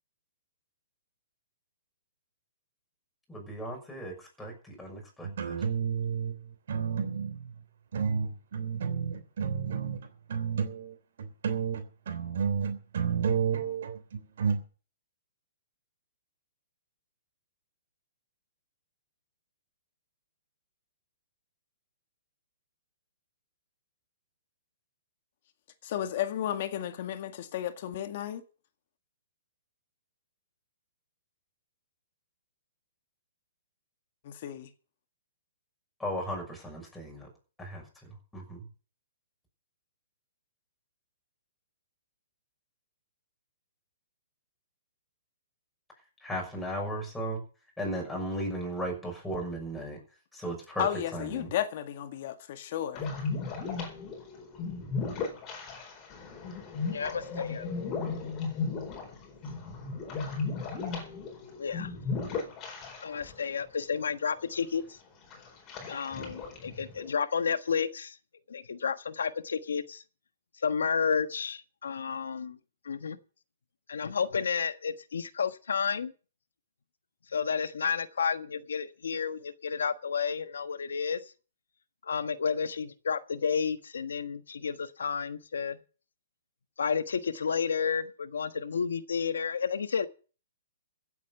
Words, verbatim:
With Beyonce, expect the unexpected. So is everyone making the commitment to stay up till midnight? And see. Oh, one hundred percent. I'm staying up. I have to. Mm-hmm. Half an hour or so, and then I'm leaving right before midnight, so it's Oh perfect yes, and you timing. definitely gonna be up for sure. Yeah, I would stay up. Yeah, I want to stay up because they might drop the tickets. Um, they could drop on Netflix. They could drop some type of tickets, some merch. Um, hmm And I'm hoping that it's East Coast time, so that it's nine o'clock. We just get it here. We just get it out the way and know what it is. Um, and whether she dropped the dates and then she gives us time to buy the tickets later. We're going to the movie theater, and like you said,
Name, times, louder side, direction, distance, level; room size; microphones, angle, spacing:
voice 1, 3.3-5.7 36.0-37.3 37.6-37.8 38.3-38.6 46.2-47.4 47.8-50.0 50.3-50.9 51.1-51.5, right 1 dB, 5° left, 6.1 m, -36 dB
sound 1, 5.2-6.3 6.7-7.5 7.9-10.9 11.2-14.6, right 6 dB, 65° right, 3.2 m, -30 dB
voice 2, 25.8-28.4 34.2-34.7 50.8-53.1, left 11 dB, 45° left, 1.9 m, -33 dB
sound 2, 52.9-63.4 63.6-63.7 64.4-64.8 65.3-67.1, left 4 dB, 25° left, 4.4 m, -36 dB
voice 3, 56.8-57.7 61.6-61.9 63.0-64.8 65.9-68.2 68.5-70.0 70.6-72.6 72.8-73.2 73.9-76.1 77.3-81.2 82.1-85.8 86.8-90.1, left 6 dB, 90° left, 1.3 m, -31 dB
15.5 x 8.4 x 6.8 m
hypercardioid pair, 155°, 0 cm